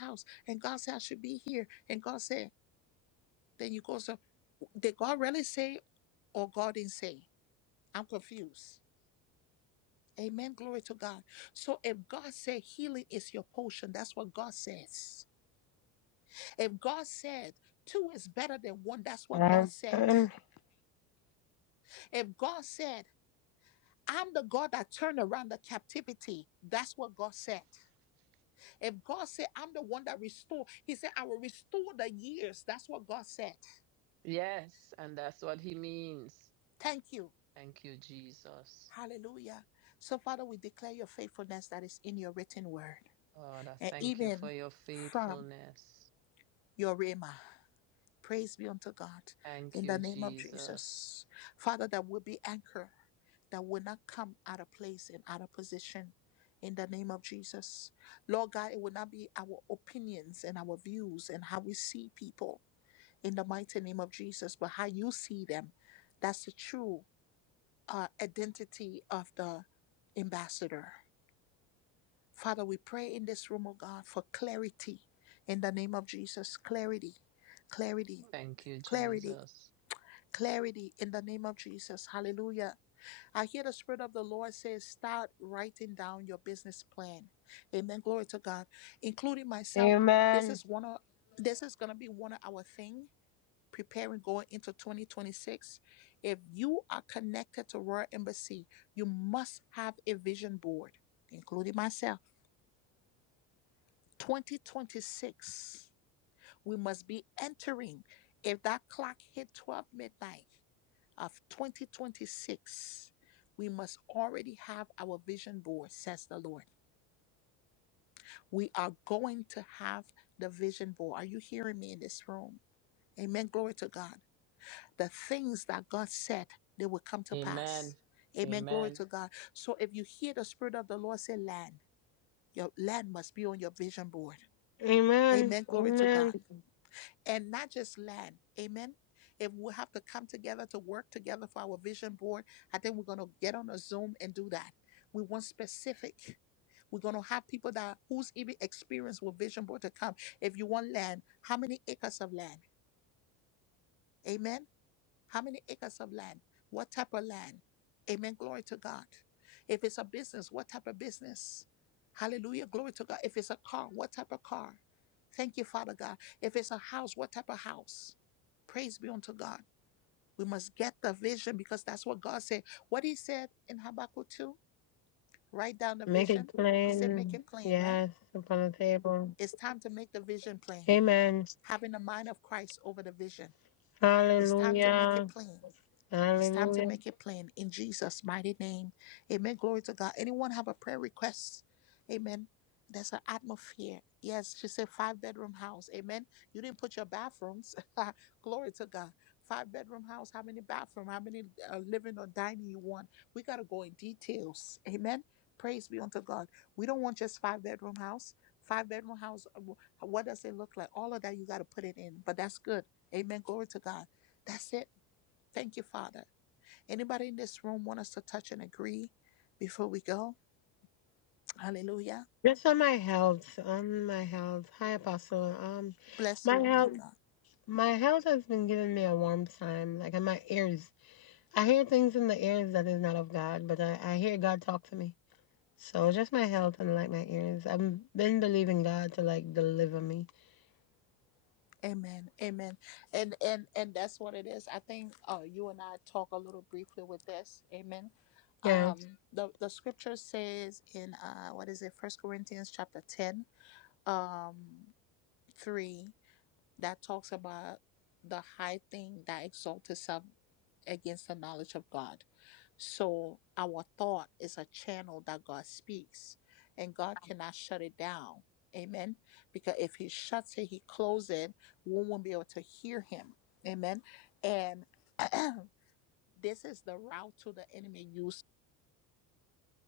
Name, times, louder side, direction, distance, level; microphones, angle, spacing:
voice 1, 0.0-2.5 3.6-4.2 4.7-5.8 6.3-7.2 7.9-8.8 10.2-15.2 16.3-17.5 17.9-20.3 21.9-23.0 24.1-27.8 28.6-33.8 36.8-37.3 38.9-43.0 43.5-44.5 45.0-45.5 46.8-47.6 48.2-52.9 53.5-56.1 56.6-62.6 62.9-67.0 67.9-69.6 70.2-71.0 72.4-77.2 77.4-78.2 78.9-79.4 79.9-89.9 90.3-91.0 91.3-93.1 93.7-100.9 101.3-102.2 104.2-105.9 106.4-110.4 111.2-116.6 118.2-120.0 120.4-122.6 123.2-124.2 124.6-126.5 126.8-127.9 128.3-131.8 132.5-134.5 135.3-136.3 136.9-146.4 146.7-152.6 154.2-154.7 155.3-156.4 156.7-157.6 158.1-161.6 162.1-164.8 165.3-168.1 168.7-169.6 170.4-174.6 175.5-176.5 176.9-178.0 179.4-180.9 181.6-183.5 184.4-185.1 185.4-185.6 186.4-191.6 192.1-192.5 192.9-199.1 199.5-205.2 205.6-208.3 208.7-212.8 213.1-214.1 214.5-214.9 215.5-216.2 216.6-219.1 219.6-220.3 221.6-222.3 226.2-227.1 241.8-248.1 248.6-254.9 255.6-256.1 256.8-257.8 258.2-260.3 260.9-268.4 268.7-273.3 273.6-274.8 275.2-275.7 276.4-278.4, left 30 dB, 70° left, 5.3 m, -40 dB
voice 2, 19.3-20.3 89.8-90.5 134.8-136.3 176.1-177.4 177.6-179.3 180.9-181.5 184.0-185.3 186.1-186.9 222.4-226.2 226.4-227.0 227.7-230.8 231.5-235.1 235.8-240.3 248.6-248.9, left 14 dB, 50° left, 1.6 m, -29 dB
voice 3, 34.2-36.5 37.6-38.9 43.3-46.1 49.4-51.1 78.3-79.7 127.3-127.9 128.4-129.0, right 26 dB, 80° right, 2.7 m, -44 dB
hypercardioid pair, 75°, 46 cm